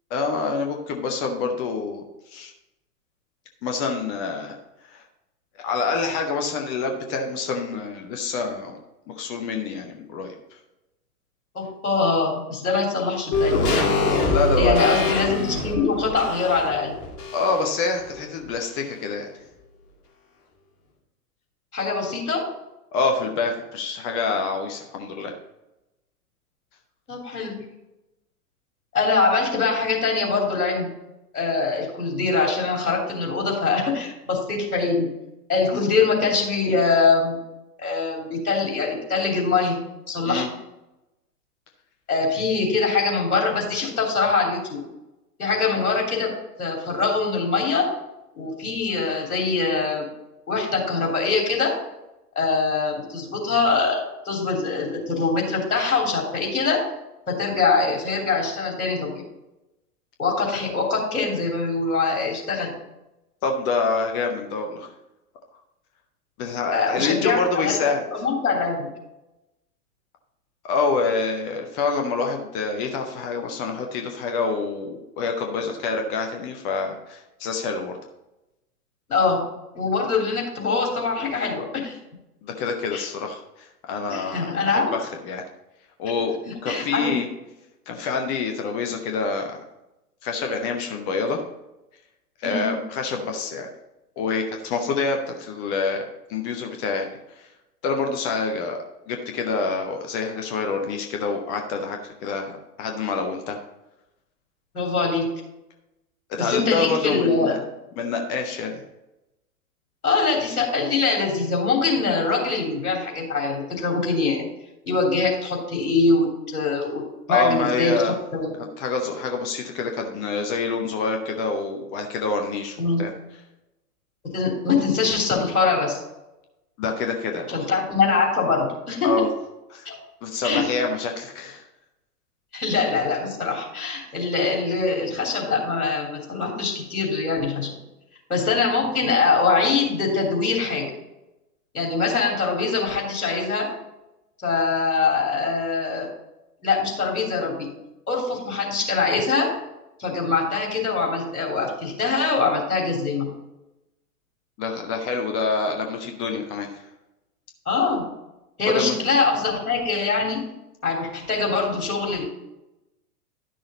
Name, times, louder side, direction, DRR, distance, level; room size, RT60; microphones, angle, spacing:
voice 1, 0.1-2.0 2.3-2.5 3.6-4.5 4.8-5.0 5.6-8.7 9.2-10.3 14.3-14.9 17.3-19.3 22.9-25.3 35.7-35.8 40.2-40.5 63.4-64.9 66.4-68.0 70.6-78.0 82.4-85.4 86.0-86.3 86.6-87.3 87.9-89.5 90.2-91.4 92.4-93.7 94.2-96.0 96.3-97.1 97.4-97.5 97.8-98.8 99.1-103.6 106.3-107.6 108.0-108.8 117.3-118.1 118.8-123.1 126.8-127.7 129.0-129.3 129.7-129.9 130.2-131.6 154.6-156.9 158.7-159.0, left 4 dB, 15° left, 3 dB, 0.4 m, -26 dB
voice 2, 11.5-13.6 14.6-16.9 21.7-22.5 27.1-27.6 28.9-30.9 31.3-35.1 35.5-37.4 37.8-39.8 40.1-40.5 42.1-44.8 45.4-47.9 48.3-50.1 50.5-51.8 52.3-56.9 57.3-59.2 60.2-62.7 66.7-68.9 79.1-79.5 79.7-81.9 82.9-83.0 84.1-84.9 86.5-87.2 92.4-92.7 104.7-105.3 106.4-107.6 110.0-114.4 114.9-118.5 122.8-123.0 124.2-126.0 127.5-129.2 129.8-130.0 130.4-130.7 132.5-137.8 138.3-140.9 141.7-143.7 144.4-146.1 146.6-147.7 148.1-149.5 150.0-153.3 157.7-158.1 158.6-160.5 160.8-162.3, left 4 dB, 70° left, -1 dB, 3.3 m, -23 dB
sound 1, 13.3-17.8 18.1-18.2, left 2 dB, 30° left, 2.3 m, -24 dB
11.5 x 6.2 x 3.9 m, 0.94 s
figure-of-eight pair, 105°, 46 cm